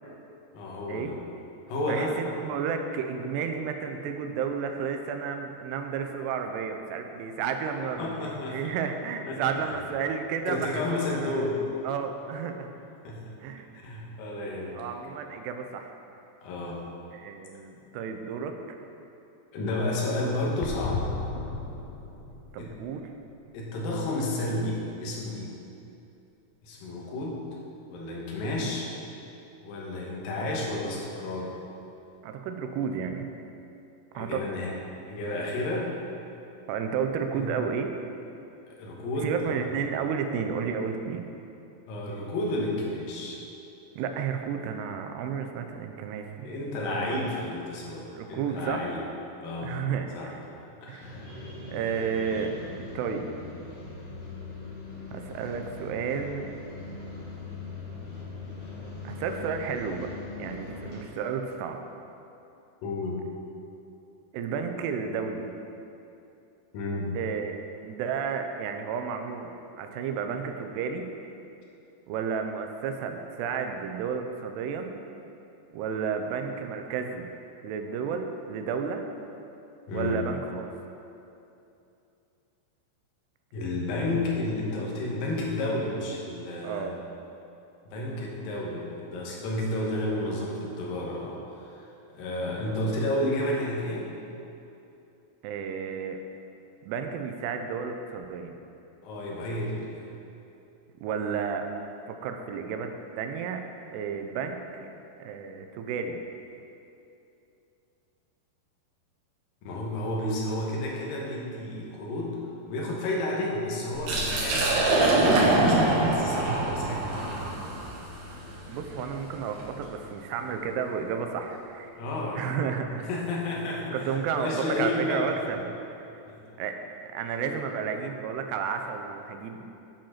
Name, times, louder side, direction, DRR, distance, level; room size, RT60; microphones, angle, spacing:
voice 1, 0.5-1.2 1.7-2.2 7.8-8.7 9.3-9.7 10.5-11.6 13.0-13.3 13.7-14.8 16.4-16.8 19.5-21.0 22.6-22.8 23.5-25.6 26.6-27.5 27.9-28.9 29.6-31.5 34.1-34.7 35.0-35.9 37.3-37.5 38.7-39.7 41.9-43.4 46.4-49.0 49.4-49.8 50.1-50.4 50.6-51.2 62.8-63.2 66.7-67.1 79.9-80.2 83.5-86.9 87.9-91.9 92.1-94.1 99.0-100.1 109.6-112.4 112.7-117.3 121.9-122.6 123.0-125.3 126.3-126.4, left 1 dB, 70° left, -2 dB, 2.6 m, -31 dB
voice 2, 1.9-8.1 8.5-11.5 11.8-12.7 13.4-13.7 14.7-15.9 17.1-18.8 22.5-23.1 28.5-28.7 32.2-33.3 34.1-34.4 36.7-37.9 39.2-41.3 44.0-46.5 46.9-47.2 48.1-48.8 49.6-50.4 50.9-51.0 51.6-52.6 53.0-53.3 55.1-56.5 59.0-60.1 60.4-61.8 64.3-65.5 67.1-69.5 69.8-71.1 72.1-74.9 75.7-77.3 77.6-79.0 79.9-80.7 86.6-87.0 95.4-96.2 96.9-98.6 101.0-101.7 102.1-103.6 103.9-104.9 105.2-106.2 118.7-122.0 122.4-123.1 123.9-126.0 126.6-126.8 127.1-129.7, right 6 dB, 80° right, 5 dB, 2.7 m, -32 dB
sound 1, 20.6-24.4 24.7-24.8 24.9-25.0, left 4 dB, 90° left, 3.1 m, -36 dB
sound 2, 51.0-61.0, left 3 dB, 50° left, 2.1 m, -41 dB
Liquid, 113.9-119.7, right 2 dB, 65° right, 3.0 m, -25 dB
8.8 x 5.2 x 5.6 m, 2.8 s
omnidirectional pair, 4.9 m